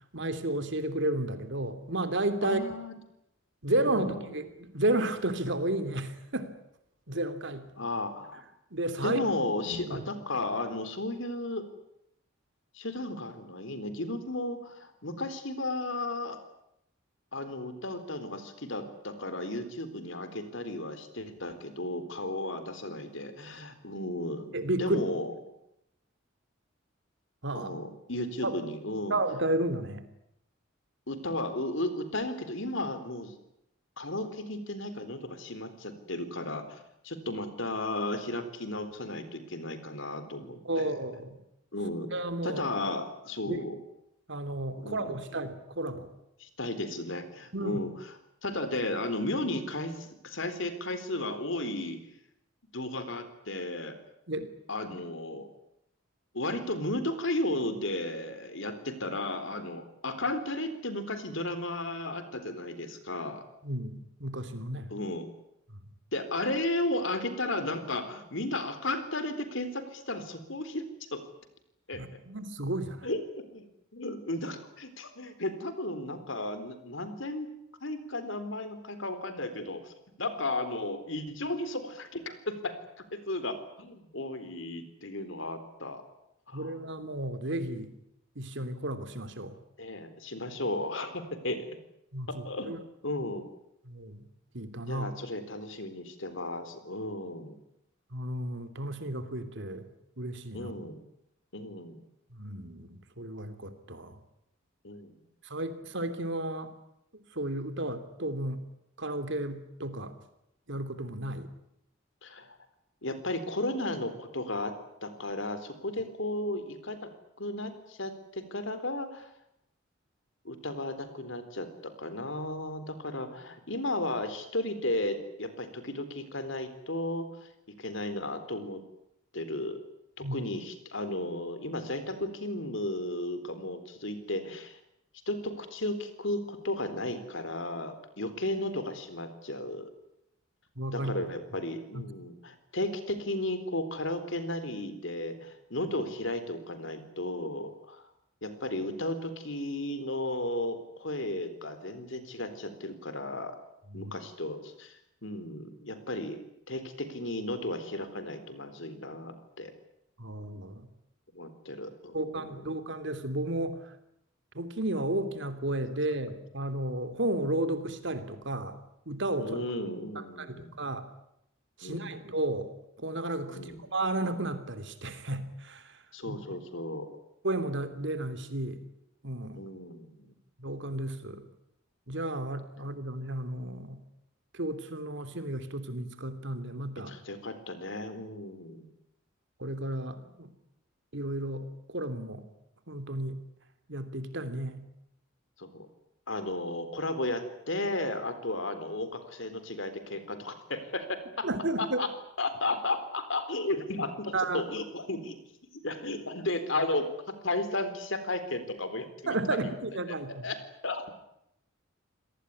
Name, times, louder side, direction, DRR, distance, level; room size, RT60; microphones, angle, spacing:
voice 1, 0.1-2.6 3.6-6.5 7.1-7.6 8.7-9.2 9.6-10.0 24.5-25.0 27.4-27.7 28.4-28.6 29.1-30.1 40.6-41.3 42.1-42.6 43.5-43.6 44.3-46.1 47.5-47.8 54.3-54.5 63.6-64.9 71.9-73.1 86.5-87.9 88.3-89.6 92.1-92.8 93.8-94.3 94.5-95.1 98.1-99.9 100.2-100.7 102.3-104.1 105.4-106.7 107.1-108.6 109.0-110.1 110.7-111.5 130.2-130.4 140.8-141.1 141.9-142.0 153.9-154.1 160.2-160.9 162.1-163.8 164.5-168.8 169.1-169.6 170.4-171.0 171.8-172.7 173.0-176.0 176.3-176.4 177.4-178.8 179.2-179.6 180.6-181.4 182.1-184.0 184.5-187.1 189.6-190.5 191.1-192.4 192.9-193.4 193.9-194.8 201.4-202.0 204.3-204.6 209.3-210.5, right 1 dB, 65° right, 11 dB, 3.0 m, -32 dB
voice 2, 2.4-2.9 3.7-4.3 7.8-8.4 9.0-11.7 12.7-16.4 17.3-25.3 27.5-29.2 31.1-33.3 34.0-40.9 41.7-42.1 42.4-43.8 44.8-45.1 46.4-47.9 48.4-52.0 52.7-54.0 54.7-55.5 56.3-63.4 64.9-65.3 66.1-70.8 71.1-71.2 71.9-72.0 73.0-73.2 73.5-73.7 73.9-77.5 77.8-79.9 80.2-82.7 83.1-86.0 86.5-86.7 89.8-91.7 92.3-93.4 94.9-97.5 100.5-101.0 101.5-102.0 104.8-105.2 112.2-112.6 113.0-114.7 115.0-117.1 117.4-119.3 120.4-127.5 127.8-128.8 129.3-129.8 130.2-134.8 135.3-139.9 140.9-148.0 148.4-153.6 153.9-156.4 156.7-159.7 161.3-162.6 169.4-170.7 171.8-172.1 173.5-173.8 176.1-177.1 179.5-180.3 187.1-188.9 195.6-195.9 196.3-201.5 201.8-202.1 202.4-205.4 205.8-207.1 207.4-209.3 210.4-210.6 210.8-211.1, left 2 dB, 65° left, 11 dB, 4.0 m, -34 dB
27.0 x 19.0 x 9.7 m, 0.80 s
head